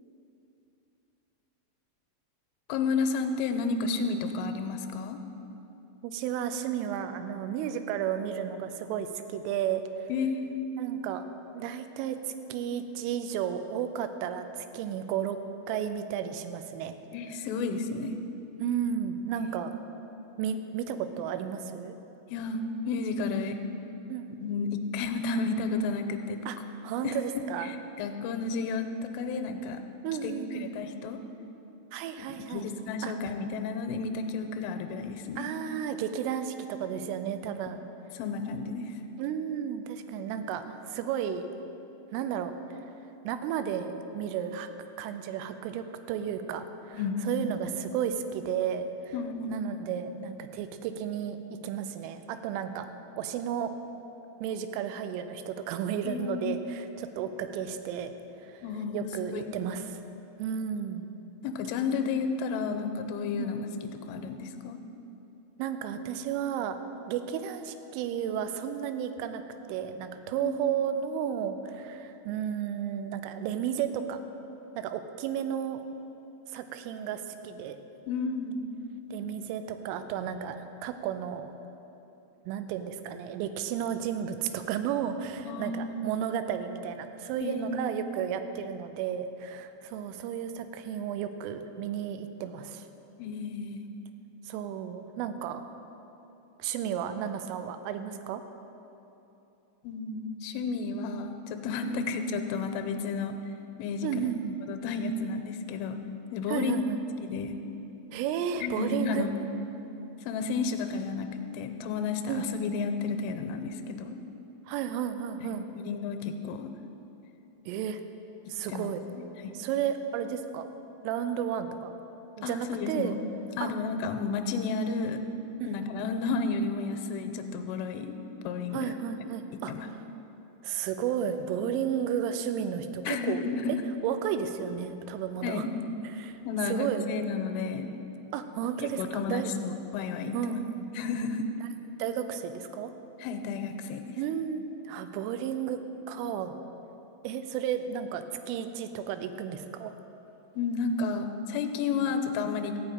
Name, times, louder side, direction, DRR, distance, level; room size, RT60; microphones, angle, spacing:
voice 1, 2.7-5.2 10.1-10.6 17.1-18.1 19.4-19.6 22.3-23.6 24.4-26.4 27.0-27.4 28.0-29.8 30.2-31.2 32.2-35.5 38.2-38.9 46.9-47.3 49.1-49.6 56.0-56.6 58.6-59.1 59.3-59.6 61.4-63.7 64.1-64.8 70.4-70.6 78.1-78.6 85.4-86.1 87.4-87.8 93.2-93.8 99.8-103.4 103.8-104.3 104.7-106.0 106.3-106.8 107.2-107.6 108.6-109.4 110.3-114.2 115.7-116.7 118.7-119.5 122.4-123.2 123.6-125.2 125.7-128.2 128.4-129.9 133.0-133.8 135.4-135.7 136.5-137.9 138.8-140.6 140.9-141.5 143.2-144.1 150.5-152.8, left 4 dB, 85° left, 7 dB, 3.1 m, -32 dB
voice 2, 6.0-9.8 10.8-11.2 11.5-15.4 15.7-17.0 18.6-19.8 20.4-22.0 24.1-24.3 26.5-26.6 26.8-27.7 30.0-30.7 31.9-32.7 33.0-33.1 35.4-37.8 39.2-41.5 42.1-42.5 43.2-44.7 45.0-49.1 49.5-52.9 53.2-53.7 54.4-58.1 58.4-58.6 58.9-59.9 60.4-61.1 63.4-63.7 65.6-66.8 67.1-69.4 69.7-74.2 74.8-75.8 76.5-77.8 79.1-81.5 82.5-92.9 94.4-95.7 96.6-98.4 101.8-102.1 104.0-104.6 106.5-107.0 108.1-109.3 112.3-112.5 114.7-115.7 117.7-118.0 118.5-119.0 119.6-120.7 121.0-121.9 122.4-123.2 123.6-123.7 125.6-125.9 128.7-130.0 130.6-133.4 134.0-135.7 136.0-136.4 136.6-137.0 138.3-139.5 140.3-140.9 142.0-142.9 144.2-145.8 146.1-146.5 147.2-150.0 151.9-152.1, right 9 dB, 85° right, 9 dB, 3.2 m, -33 dB
14.5 x 5.0 x 8.6 m, 3.0 s
omnidirectional pair, 5.7 m